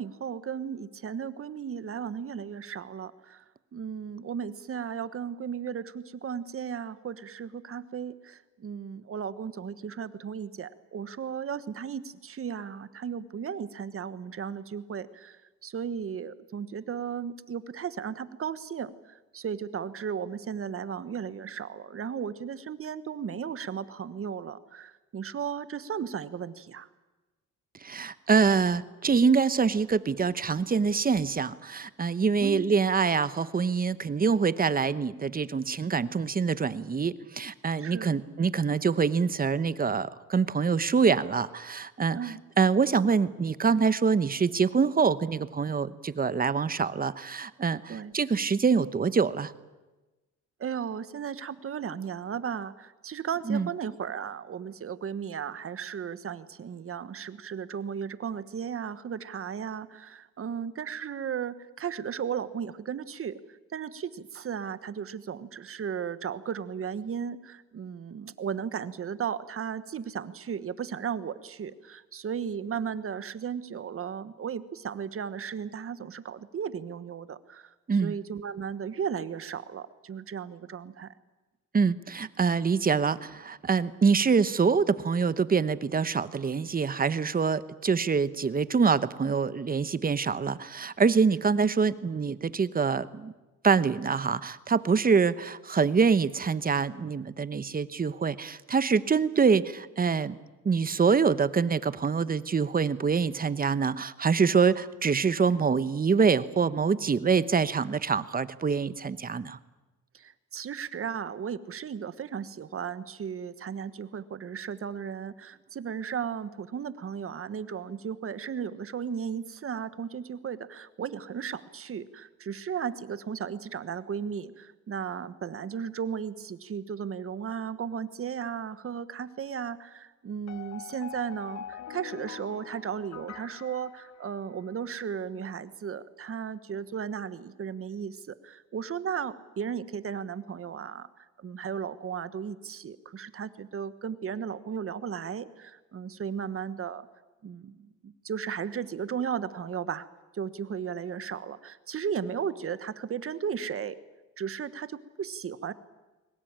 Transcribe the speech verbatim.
以后跟以前的闺蜜来往的越来越少了。嗯，我每次啊要跟闺蜜约着出去逛街呀，或者是喝咖啡，嗯，我老公总会提出来不同意见。我说邀请他一起去呀，他又不愿意参加我们这样的聚会，所以总觉得又不太想让他不高兴，所以就导致我们现在来往越来越少了。然后我觉得身边都没有什么朋友了，你说这算不算一个问题啊？呃，这应该算是一个比较常见的现象，呃，因为嗯。恋爱啊和婚姻肯定会带来你的这种情感重心的转移，呃，你可是。你可能就会因此而那个跟朋友疏远了，呃嗯。呃，我想问你刚才说你是结婚后跟那个朋友这个来往少了，呃，对。这个时间有多久了？哎呦，现在差不多有两年了吧。其实刚结婚嗯。那会儿啊，我们几个闺蜜啊，还是像以前一样，时不时的周末约着逛个街呀，喝个茶呀。嗯，但是开始的时候我老公也会跟着去，但是去几次啊，他就是总只是找各种的原因。嗯，我能感觉得到，他既不想去，也不想让我去。所以慢慢的时间久了，我也不想为这样的事情，大家总是搞得别别扭扭的，所以嗯。就慢慢的越来越少了，就是这样的一个状态。嗯，呃，理解了。呃，你是所有的朋友都变得比较少的联系，还是说就是几位重要的朋友联系变少了？而且你刚才说你的这个伴侣呢，哈，他不是很愿意参加你们的那些聚会，他是针对呃你所有的跟那个朋友的聚会呢不愿意参加呢，还是说只是说某一位或某几位在场的场合他不愿意参加呢？其实啊，我也不是一个非常喜欢去参加聚会或者是社交的人。基本上普通的朋友啊，那种聚会，甚至有的时候一年一次啊，同学聚会的，我也很少去。只是啊，几个从小一起长大的闺蜜，那本来就是周末一起去做做美容啊，逛逛街呀，喝喝咖啡呀。嗯，现在呢，开始的时候她找理由，她说，呃，我们都是女孩子，她觉得坐在那里一个人没意思。我说那别人也可以带上男朋友啊，嗯，还有老公啊，都一起。可是她觉得跟别人的老公又聊不来，嗯，所以慢慢的，嗯，就是还是这几个重要的朋友吧，就聚会越来越少了。其实也没有觉得她特别针对谁，只是她就不喜欢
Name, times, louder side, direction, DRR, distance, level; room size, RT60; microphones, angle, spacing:
voice 1, 0.0-3.4 3.7-26.9 32.4-32.7 37.8-38.2 42.1-42.4 47.9-48.1 50.6-77.7 78.0-81.1 110.1-147.1 147.4-150.1 150.3-154.0 154.4-155.7, right 7 dB, 45° right, 14 dB, 1.3 m, -35 dB
voice 2, 27.8-49.5 53.5-53.7 77.9-78.1 81.7-93.3 93.6-100.4 100.6-109.6, right 5 dB, 30° right, 15 dB, 1.0 m, -25 dB
sound 1, 130.5-134.8, left 9 dB, 65° left, 1.1 m, -44 dB
22.0 x 19.0 x 8.9 m, 1.1 s
cardioid pair, 90°, 30 cm